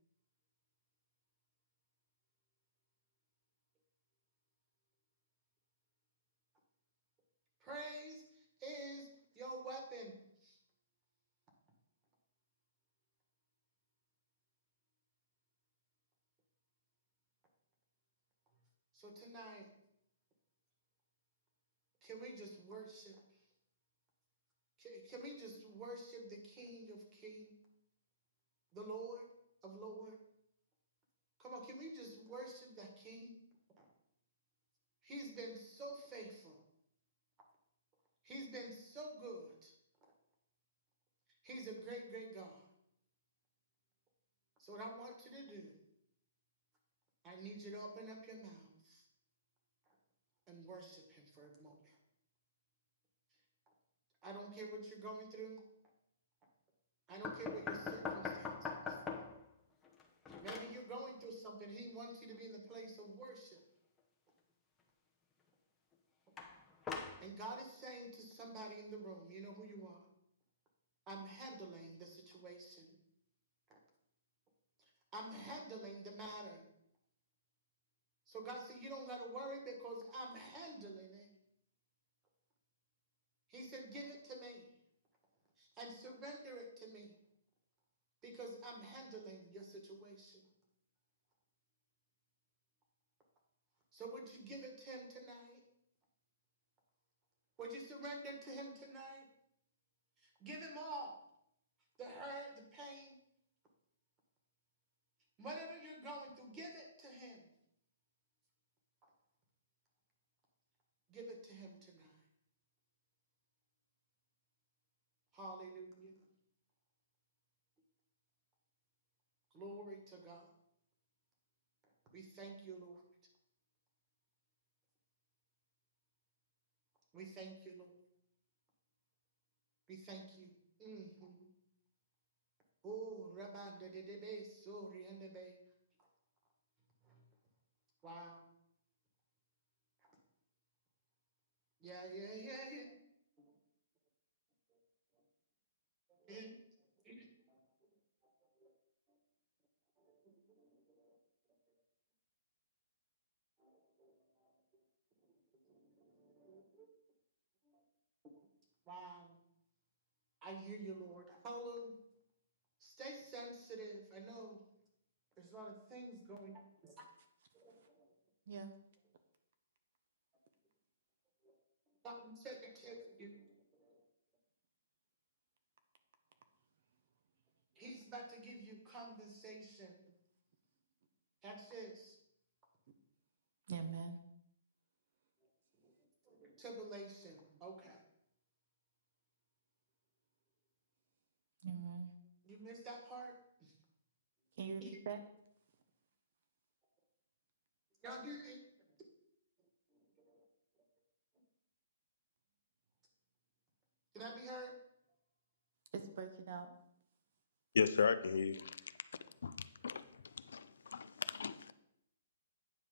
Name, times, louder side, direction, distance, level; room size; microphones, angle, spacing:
voice 1, 7.6-9.1 9.3-10.6 18.9-19.7 22.0-23.2 24.8-27.5 28.7-29.3 29.6-30.2 31.4-33.3 33.8-33.9 35.0-36.6 38.2-39.7 41.4-42.7 44.6-45.7 47.2-49.0 50.5-52.0 54.2-55.6 57.1-59.0 60.4-63.6 67.2-70.1 71.1-73.0 73.7-73.8 75.1-76.7 78.3-81.3 83.5-84.7 85.6-87.2 88.2-90.5 93.9-95.6 97.6-99.3 100.2-101.2 102.0-103.1 105.4-107.5 109.0-109.1 111.1-112.2 115.3-116.2 119.5-120.5 122.1-123.0 127.1-127.9 129.9-130.5 130.8-131.5 132.8-135.6 137.0-137.2 138.0-138.5 141.8-143.0 143.4-143.6 144.7-144.8 146.1-146.6 147.0-147.6 148.6-148.7 150.0-151.1 153.6-154.5 155.7-156.9 158.2-158.5 158.9-159.4 160.4-161.9 162.8-164.6 165.4-167.0 167.5-168.1 171.4-171.5 172.0-173.5 173.8-174.0 177.8-180.1 181.4-182.2 185.8-185.9 186.3-188.0 192.4-193.3 193.6-193.7 194.8-194.9 198.0-198.6 200.3-200.4 204.1-204.8, right 2 dB, 15° right, 1.8 m, -49 dB
sound 1, 57.2-59.5 59.8-60.8 66.4-67.2, left 5 dB, 10° left, 0.9 m, -43 dB
voice 2, 183.7-184.2 191.6-192.1 194.6-195.2 205.9-206.8, right 6 dB, 55° right, 1.0 m, -43 dB
voice 3, 207.7-208.8 209.4-211.7, left 6 dB, 80° left, 0.5 m, -36 dB
9.5 x 4.8 x 5.2 m
hypercardioid pair, 165°, 0 cm